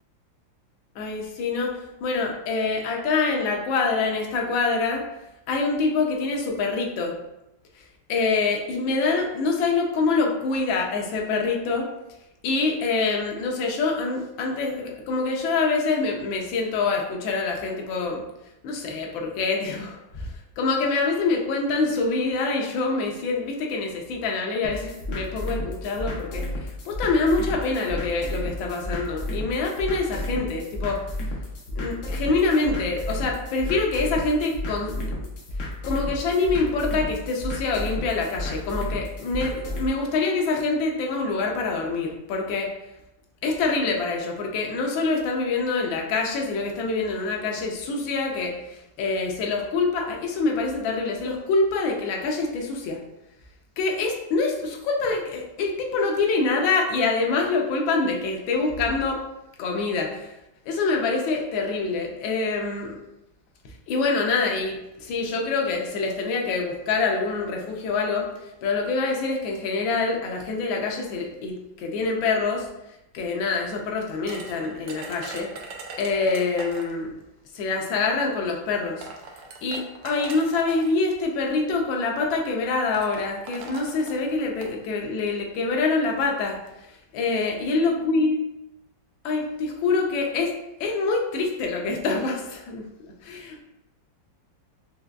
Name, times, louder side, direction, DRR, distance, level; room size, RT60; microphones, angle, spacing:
voice 1, 1.0-1.7 2.0-5.0 5.5-7.1 8.1-11.9 12.4-18.2 18.6-20.3 20.6-31.0 31.8-35.3 35.8-42.7 43.4-53.0 53.8-59.2 59.6-60.3 60.7-63.0 63.9-68.3 68.6-72.7 73.1-75.5 76.0-77.1 77.5-79.1 79.6-86.6 87.1-88.4 89.2-90.5 90.8-92.9 93.2-93.6, left 3 dB, 90° left, 1 dB, 1.4 m, -25 dB
sound 1, 24.6-39.9, left 1 dB, 65° left, 0.8 m, -32 dB
sound 2, 74.3-77.0 78.1-78.2 78.8-80.9 81.8-82.0 82.3-82.4 82.7-84.7, right 3 dB, 75° right, 1.1 m, -40 dB
4.8 x 2.2 x 2.3 m, 0.91 s
omnidirectional pair, 2.0 m